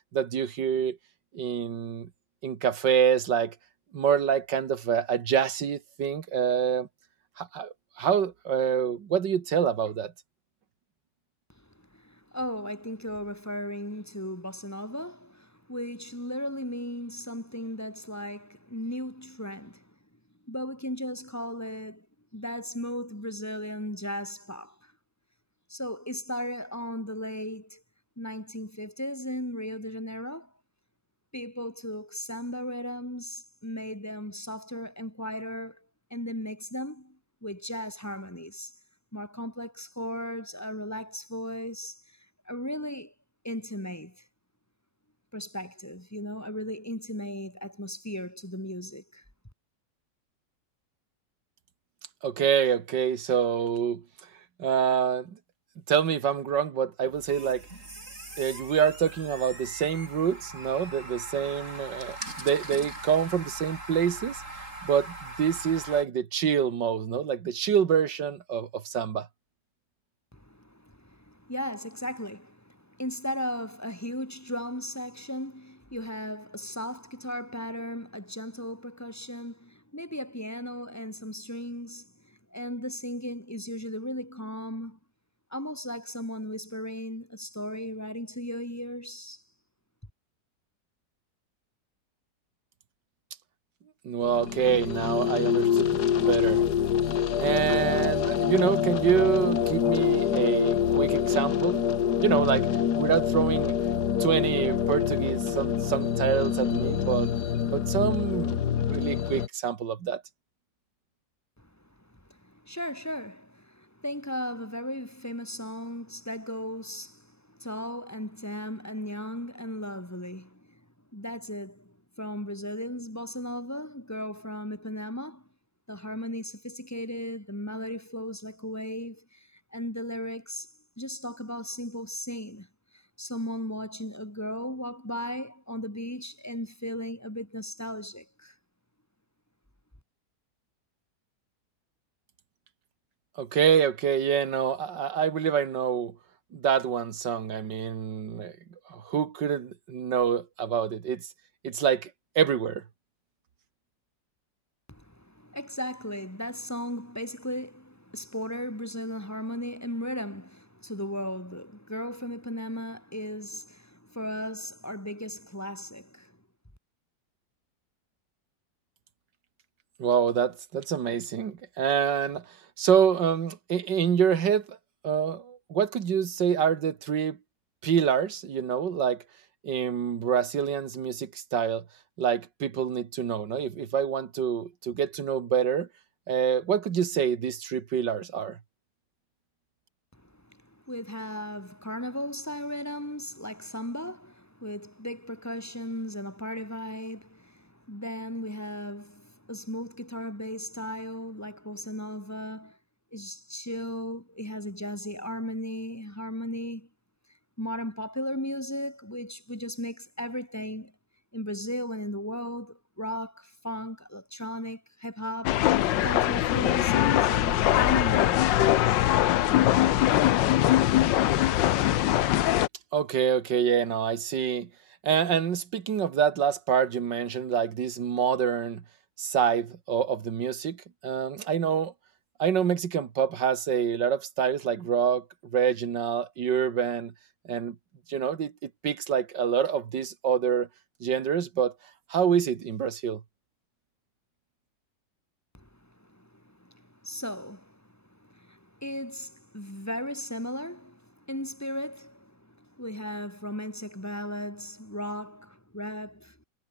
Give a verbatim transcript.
that you hear in in cafes, like more like kind of a, a jazzy thing. Uh, how, how uh, what do you tell about that? Oh, I think you're referring to bossa nova, which literally means something that's like new trend, but we can just call it that smooth Brazilian jazz pop. So it started on the late nineteen fifties in Rio de Janeiro. People took samba rhythms, made them softer and quieter, and then mixed them with jazz harmonies, more complex chords, a relaxed voice, a really intimate perspective, you know, a really intimate atmosphere to the music. Okay, okay. So, uh, tell me if I'm wrong, but I will say like uh, we are talking about the same roots, no, the, the same. Uh, they they come from the same places, but this is like the chill mode, no, like the chill version of, of samba. Yes, exactly. Instead of a huge drum section, you have a soft guitar pattern, a gentle percussion, maybe a piano and some strings, and the singing is usually really calm, almost like someone whispering a story right into your ears. Well, okay, now I understood better. And you know, can you give me a quick example? You know, like without throwing twenty Portuguese song, song titles at me, but but some really quick example of that. Sure, sure. Think of a very famous song that goes tall and tame and young and lovely. That's it. From Brazilian's bossa nova, Girl from Ipanema, the harmony is sophisticated, the melody flows like a wave, and the lyrics just talk about simple scene. Someone watching a girl walk by on the beach and feeling a bit nostalgic. Okay, okay, yeah, no, I, I believe I know that one song. I mean, who couldn't know about it? It's it's like everywhere. Exactly, that song basically exported Brazilian harmony and rhythm to the world. Girl from Ipanema is, for us, our biggest classic. Wow, that's that's amazing. And so, um, in, in your head, uh, what could you say are the three pillars? You know, like in Brazilian's music style, like people need to know. No, if if I want to to get to know better, uh, what could you say these three pillars are? We'd have carnival style rhythms like samba with big percussions and a party vibe. Then we have a smooth guitar bass style like bossa nova. It's chill. It has a jazzy harmony. Harmony. Modern popular music, which we just mix everything in Brazil and in the world: rock, funk, electronic, hip hop, country influences, and more. Okay, okay, yeah, no, I see. And, and speaking of that last part you mentioned, like this modern side of, of the music, um, I know, I know Mexican pop has a lot of styles like rock, regional, urban, and you know it, it picks like a lot of these other genders. But how is it in Brazil? So, it's very similar in spirit. We have romantic ballads, rock, rap,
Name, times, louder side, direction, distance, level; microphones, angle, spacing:
voice 1, 0.1-1.0 1.3-2.1 2.4-3.6 3.9-6.9 7.4-10.1 52.2-54.0 54.6-55.4 55.9-57.7 58.4-64.4 64.8-69.3 94.0-96.6 97.4-101.8 102.2-102.7 103.0-103.8 104.2-107.3 107.7-108.6 108.9-110.2 143.4-146.2 146.5-148.5 148.9-151.3 151.6-152.1 152.4-152.8 170.0-174.8 175.0-177.4 177.8-179.2 179.6-181.8 182.2-185.9 186.3-188.6 222.9-224.7 225.0-228.8 229.2-231.9 232.4-237.1 237.5-237.8 238.1-240.7 241.0-241.7 242.1-243.2, right 8 dB, 80° right, 2.2 m, -26 dB
voice 2, 11.5-19.9 20.4-22.1 22.3-24.9 25.7-27.8 28.2-30.5 31.3-35.8 36.1-38.7 39.1-43.1 43.4-44.2 45.3-49.2 70.3-85.0 85.5-89.4 111.6-120.8 121.1-125.5 125.9-130.7 131.0-132.7 132.9-138.5 154.9-166.4 190.1-202.8 203.1-206.9 207.6-210.9 211.3-218.5 245.5-256.4, equal, 10° left, 4.1 m, -36 dB
sound 1, 57.1-66.0, right 1 dB, 45° right, 7.8 m, -41 dB
sound 2, 94.2-109.5, left 9 dB, 65° left, 1.7 m, -26 dB
sound 3, 215.5-222.7, left 14 dB, 90° left, 1.4 m, -22 dB
omnidirectional pair, 1.9 m